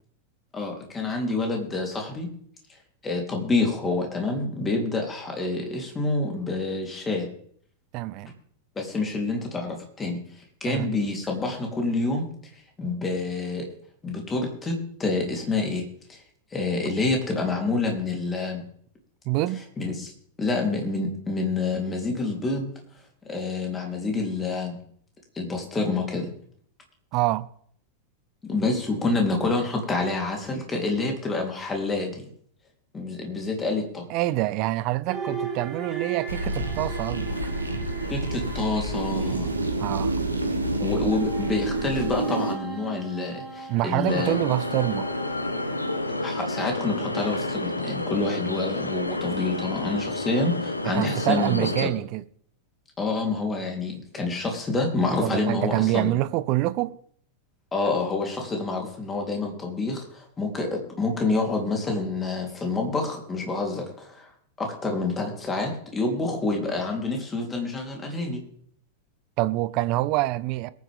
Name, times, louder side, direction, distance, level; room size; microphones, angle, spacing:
voice 1, 0.5-2.3 3.0-7.3 8.8-10.2 10.6-12.3 12.8-13.6 14.0-16.2 16.5-18.6 19.8-20.1 20.4-22.7 23.3-24.8 25.4-26.3 28.4-32.3 32.9-34.0 38.1-39.5 40.8-44.4 46.2-51.9 53.0-56.1 57.7-64.3 64.6-68.4, left 3 dB, 15° left, 3.4 m, -27 dB
voice 2, 7.9-8.3 10.7-11.0 19.2-19.6 27.1-27.5 34.1-37.3 39.8-40.3 43.7-45.1 50.8-52.2 55.2-57.0 69.4-70.7, right 17 dB, 40° right, 0.6 m, -26 dB
sound 1, 35.1-39.8 40.7-46.0, right 6 dB, 15° right, 5.1 m, -38 dB
sound 2, 36.3-42.5, right 2 dB, 80° right, 1.8 m, -28 dB
sound 3, 44.1-51.9, left 2 dB, 85° left, 1.2 m, -30 dB
22.0 x 9.5 x 3.5 m
figure-of-eight pair, 90°, 0 cm